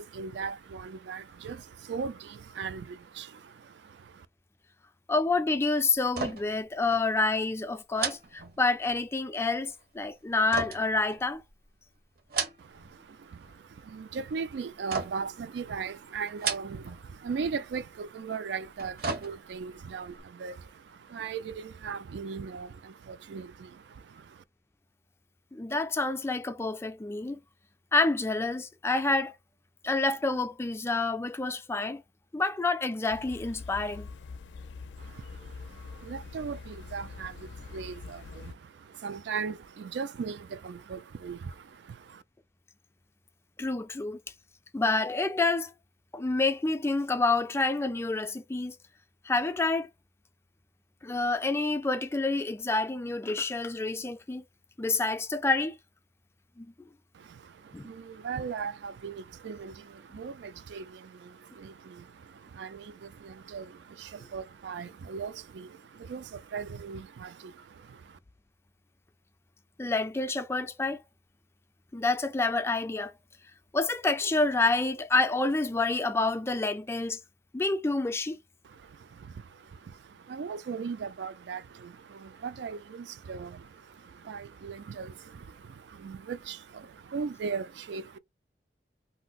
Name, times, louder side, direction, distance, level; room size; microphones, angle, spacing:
voice 1, 0.0-4.3 12.6-24.4 35.0-42.2 57.1-68.2 78.6-88.2, right 5 dB, 75° right, 0.3 m, -39 dB
voice 2, 5.1-11.4 25.5-27.4 27.9-29.3 29.8-32.0 32.3-34.1 43.6-44.2 44.7-45.7 46.1-48.8 49.2-49.9 51.0-54.4 54.8-55.8 56.6-56.7 57.7-57.9 60.1-60.2 69.8-71.0 71.9-73.1 73.7-77.2 77.5-78.4, left 3 dB, 15° left, 0.3 m, -28 dB
sound 1, 6.1-6.6 6.9-7.1 7.9-9.0 10.5-11.6 12.2-12.9 13.2-13.8 14.9-15.4 16.3-17.0 17.3-17.5 18.6-19.7 20.1-20.2, right 5 dB, 55° right, 0.7 m, -35 dB
sound 2, 33.1-38.5, left 4 dB, 90° left, 0.4 m, -44 dB
2.6 x 2.0 x 3.9 m
head